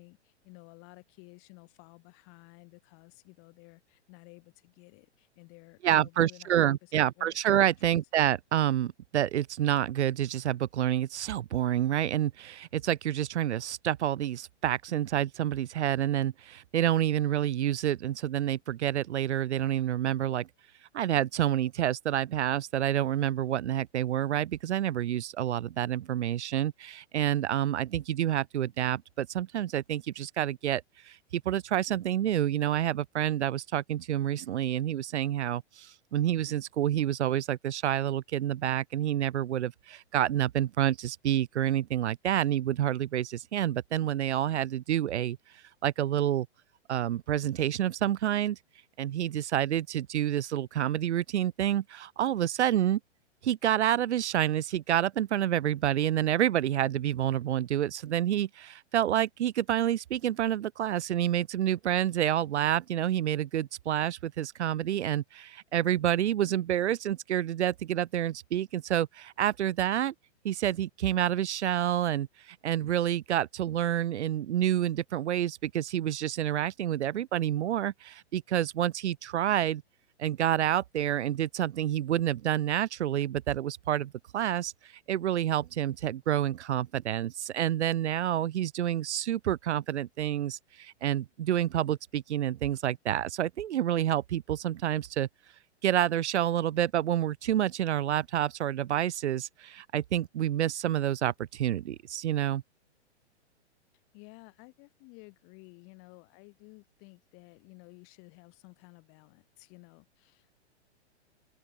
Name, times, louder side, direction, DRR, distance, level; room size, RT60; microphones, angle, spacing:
voice 1, 0.0-6.5 6.8-7.4 7.7-7.9 104.1-110.6, left 33 dB, 35° left, 3.9 m, -54 dB
voice 2, 5.8-20.5 20.9-45.4 45.8-46.5 46.9-48.6 49.0-53.0 53.4-70.1 70.4-79.8 80.2-95.3 95.8-102.6, right 11 dB, 75° right, 1.0 m, -28 dB
open air
hypercardioid pair, 135°, 35 cm